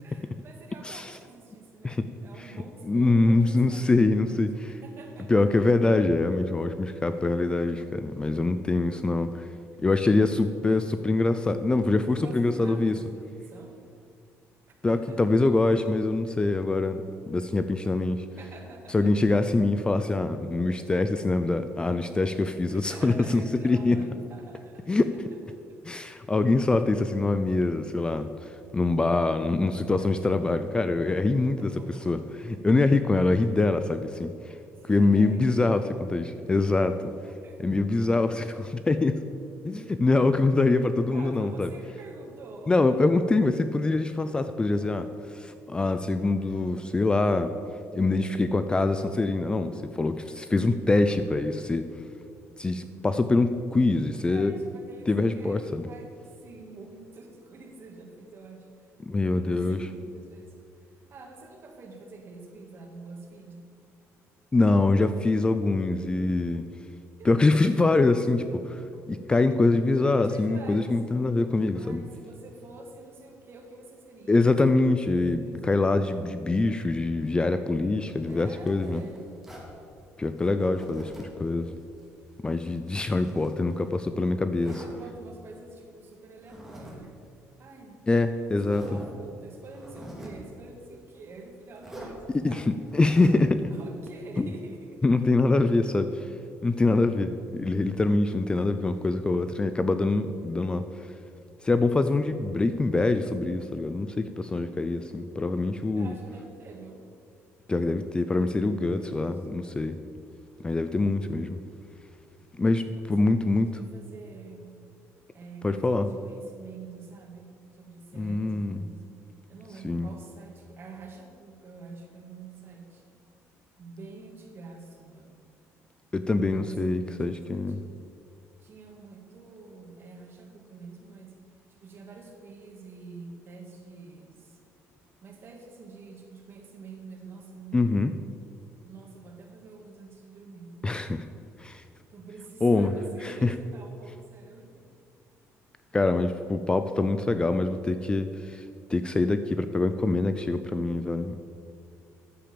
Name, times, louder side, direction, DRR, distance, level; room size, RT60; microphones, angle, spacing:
voice 1, 0.0-4.5 4.8-5.6 9.7-9.8 12.0-13.8 14.9-15.2 18.4-19.1 22.7-24.9 31.6-32.1 34.7-36.0 36.3-36.4 37.3-38.1 41.1-42.7 46.4-46.5 50.9-51.2 54.3-63.7 67.2-67.9 68.9-69.0 70.2-71.0 71.7-74.6 75.4-75.6 78.3-79.3 84.6-87.2 87.6-88.0 88.7-92.8 93.7-95.0 106.0-107.0 108.8-109.5 113.0-114.8 115.3-119.2 119.5-123.0 123.8-125.4 126.4-127.8 128.6-131.4 131.7-134.6 135.2-138.1 138.8-140.9 142.1-144.9, right 3 dB, 45° right, 2 dB, 1.9 m, -47 dB
voice 2, 2.9-4.5 5.3-9.5 9.8-13.0 14.8-18.3 18.9-24.0 24.9-25.1 25.8-34.5 34.9-37.0 37.6-39.2 39.6-41.7 42.7-45.1 45.3-47.5 47.9-51.9 52.6-54.5 55.1-55.9 59.1-59.9 64.5-66.6 67.2-68.8 69.1-72.0 74.3-79.0 80.2-81.8 82.4-84.7 88.1-88.8 92.3-93.6 94.4-94.5 95.0-96.3 96.6-101.1 101.6-106.1 107.7-110.0 110.6-111.6 112.5-113.7 115.6-116.1 118.1-118.8 119.8-120.1 126.1-127.8 137.7-138.1 140.8-141.2 141.6-141.8 142.6-142.9 143.2-143.5 145.9-148.6 148.9-151.4, left 3 dB, 15° left, 10 dB, 0.4 m, -24 dB
Zipper (clothing), 78.0-79.7 80.4-81.4 81.8-84.0 84.6-84.9 86.4-87.0 87.2-87.4 88.1-88.2 88.6-89.1 89.6-90.4 91.8-92.1 92.8-93.5, equal, 5° right, 2.3 m, -45 dB
10.0 x 7.4 x 6.9 m, 2.4 s
cardioid pair, 130°, 6 cm